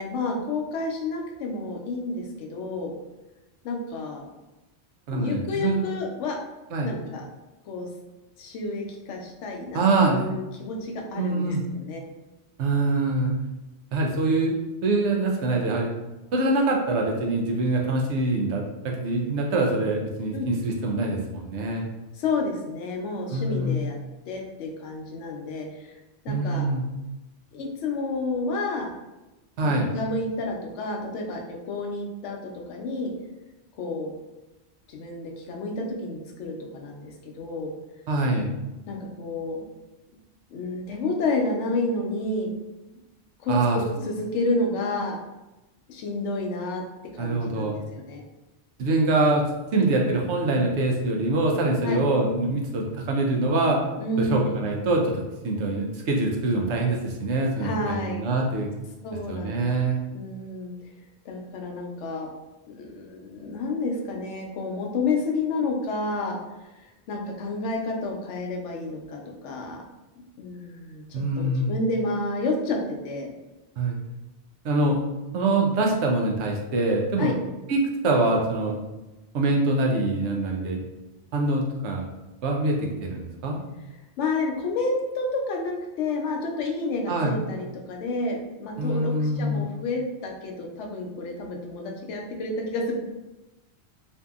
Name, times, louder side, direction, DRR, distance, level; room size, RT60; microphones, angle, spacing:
voice 1, 0.0-2.9 3.6-4.2 5.1-6.4 6.8-7.2 7.7-7.9 8.4-9.8 10.1-12.0 20.3-20.5 22.1-24.0 24.3-26.0 26.2-26.7 27.5-28.9 29.6-33.1 33.8-34.1 34.9-37.7 38.9-39.7 40.5-42.5 43.4-45.2 45.9-46.8 47.1-48.2 51.8-52.0 54.0-54.5 57.6-58.2 59.0-59.7 60.1-60.9 61.3-62.3 62.7-69.8 70.4-73.3 77.2-77.3 84.2-93.0, left 2 dB, 85° left, 1 dB, 0.9 m, -30 dB
voice 2, 5.1-5.8 6.7-6.9 9.7-10.3 11.1-11.6 12.6-13.3 13.9-14.5 14.8-15.9 16.3-21.9 23.3-23.8 26.3-26.8 29.6-29.9 38.1-38.5 43.5-43.8 47.2-47.8 48.8-49.4 49.7-53.8 54.2-58.7 59.3-60.0 71.1-71.7 73.8-74.0 74.6-75.0 75.3-77.3 77.7-77.8 78.0-78.8 79.3-80.8 81.3-82.1 82.4-83.6 87.1-87.3 88.8-89.6, right 2 dB, 80° right, 0 dB, 0.9 m, -24 dB
2.6 x 2.6 x 2.3 m, 1.0 s
omnidirectional pair, 1.2 m